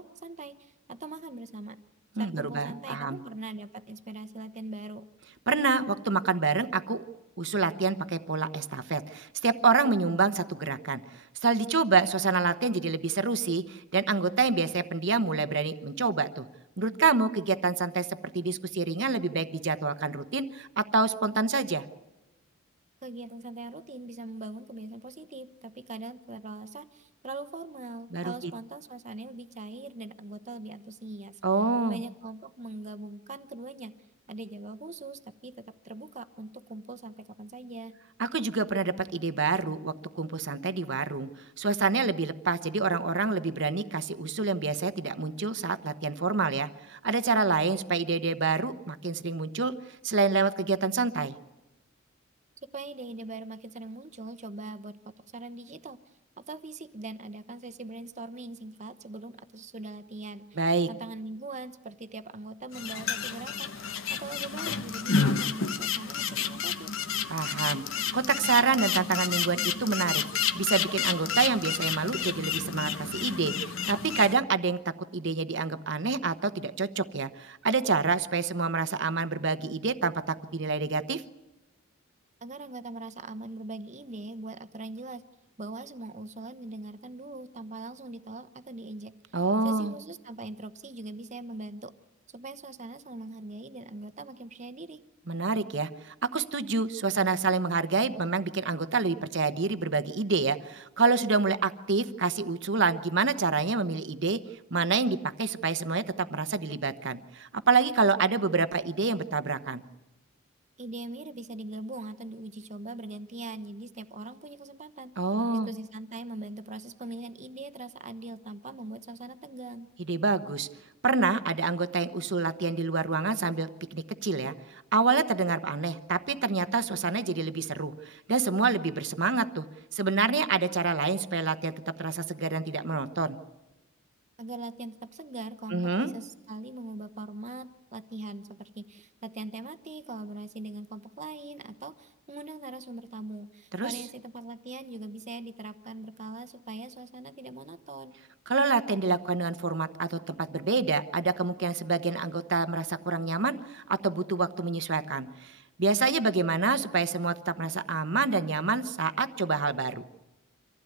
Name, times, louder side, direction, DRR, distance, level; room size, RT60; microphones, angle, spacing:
voice 1, 0.0-1.8 2.2-5.0 23.0-31.4 31.9-33.9 34.3-38.0 52.7-56.0 56.5-60.6 60.9-66.9 82.4-85.2 85.6-89.4 89.6-91.9 92.3-95.0 110.8-115.3 115.5-119.9 134.4-148.2, right 2 dB, 35° right, 12 dB, 1.0 m, -41 dB
voice 2, 2.2-3.2 5.5-7.0 7.4-16.5 16.8-18.1 18.3-21.8 28.1-28.3 31.4-32.0 38.2-41.3 41.6-49.7 50.0-51.3 60.6-60.9 67.3-74.8 75.1-81.2 89.3-89.9 95.3-104.4 104.7-109.8 115.2-115.7 120.1-120.7 121.0-129.6 129.9-133.4 135.7-136.1 143.7-143.9 148.5-160.0, right 4 dB, 60° right, 12 dB, 1.0 m, -27 dB
sound 1, 62.7-74.3, left 6 dB, 70° left, 1.1 m, -30 dB
25.0 x 15.5 x 9.4 m, 0.96 s
head